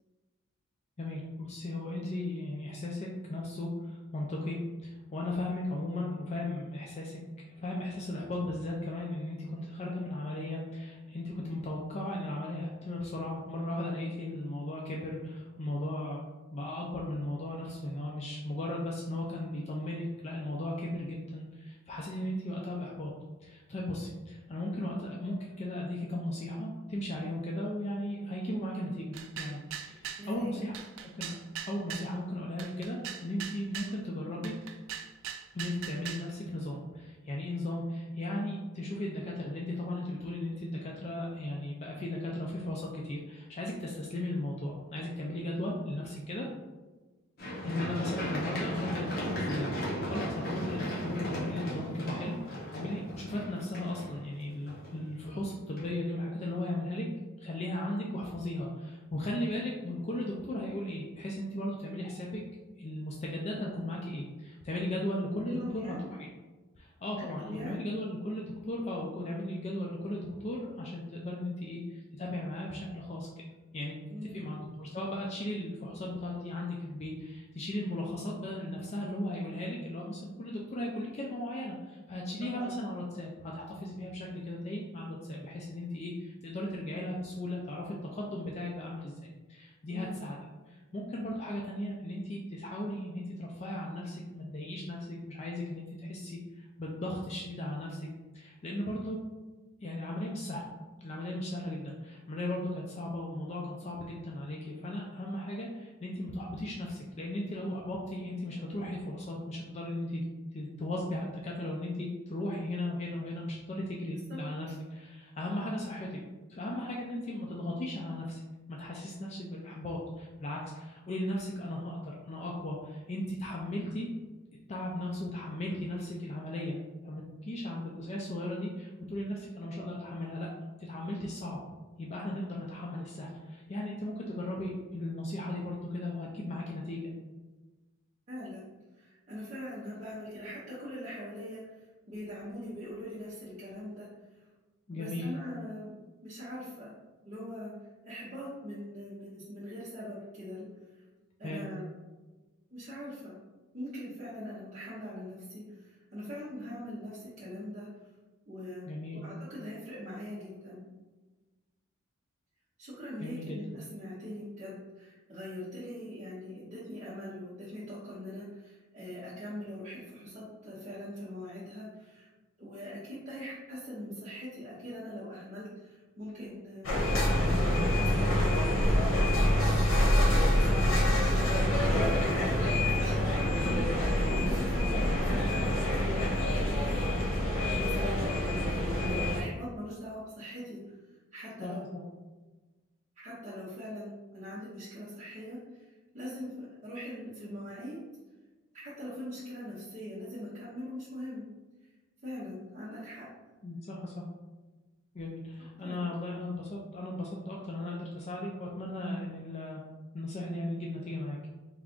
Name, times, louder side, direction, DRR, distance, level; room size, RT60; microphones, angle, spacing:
voice 1, 1.0-7.2 7.4-16.2 16.5-23.1 23.4-30.7 31.1-31.4 31.6-34.6 35.5-46.5 47.6-57.0 57.4-62.4 62.8-66.3 66.8-73.3 73.7-73.9 74.3-89.1 89.5-90.4 90.7-98.1 98.3-99.2 99.8-100.7 101.0-110.2 110.5-116.2 116.5-118.4 118.7-124.1 124.7-126.8 127.0-130.5 130.8-131.6 132.0-137.1 144.9-145.3 151.4-151.7 158.9-159.2 163.2-163.6 177.4-177.9 191.6-192.0 203.6-204.2 205.1-209.8 210.1-211.4, left 1 dB, 30° left, -2 dB, 0.4 m, -36 dB
sound 1, 29.1-30.3 30.7-32.1 32.6-34.0 34.4-36.3, right 8 dB, 65° right, 0.3 m, -41 dB
voice 2, 30.2-30.6 65.4-66.0 67.2-67.8 74.1-74.5 82.4-82.8 89.9-90.3 114.1-114.4 138.3-144.1 144.4-144.5 144.9-145.9 146.2-147.0 147.2-147.7 148.0-150.7 150.9-151.1 151.4-151.9 152.7-153.4 153.7-158.1 158.5-160.8 162.8-172.3 172.6-187.4 187.7-188.6 189.0-191.8 193.2-198.0 198.7-201.5 202.2-203.3 205.8-206.0, left 1 dB, 35° right, -9 dB, 0.7 m, -42 dB
Run, 47.4-55.3 55.8-55.9, equal, 50° left, 1.0 m, -36 dB
sound 2, 176.8-189.4, left 1 dB, 80° left, 1.1 m, -26 dB
3.4 x 2.4 x 3.6 m, 1.2 s
head